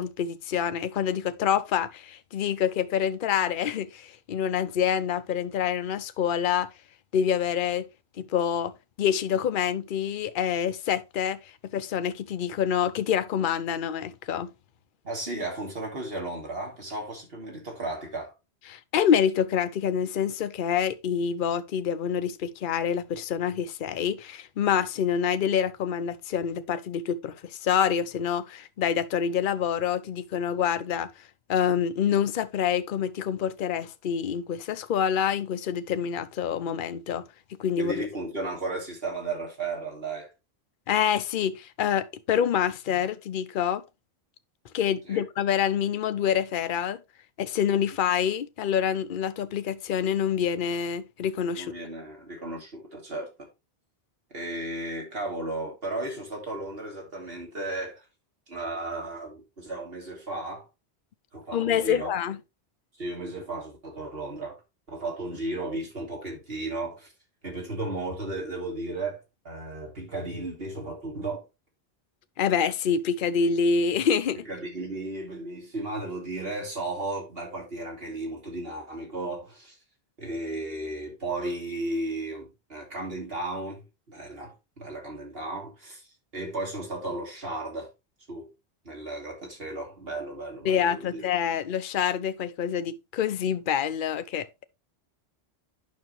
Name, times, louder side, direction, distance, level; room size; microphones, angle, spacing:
voice 1, 0.0-6.7 7.1-7.9 8.2-8.7 9.0-14.5 18.7-31.1 31.5-37.2 37.6-38.1 40.9-43.8 44.7-47.0 47.4-51.7 61.5-62.4 72.4-74.4 90.6-94.7, left 8 dB, 60° left, 0.8 m, -26 dB
voice 2, 15.0-18.3 37.8-40.3 45.1-45.2 51.6-53.5 54.3-58.0 58.5-60.7 61.3-62.1 63.0-64.6 64.9-67.1 67.4-71.4 74.5-79.8 80.2-83.8 84.1-86.0 86.3-87.9 88.3-88.5 88.8-91.2, right 2 dB, 65° right, 3.0 m, -34 dB
9.4 x 6.1 x 3.0 m
omnidirectional pair, 1.1 m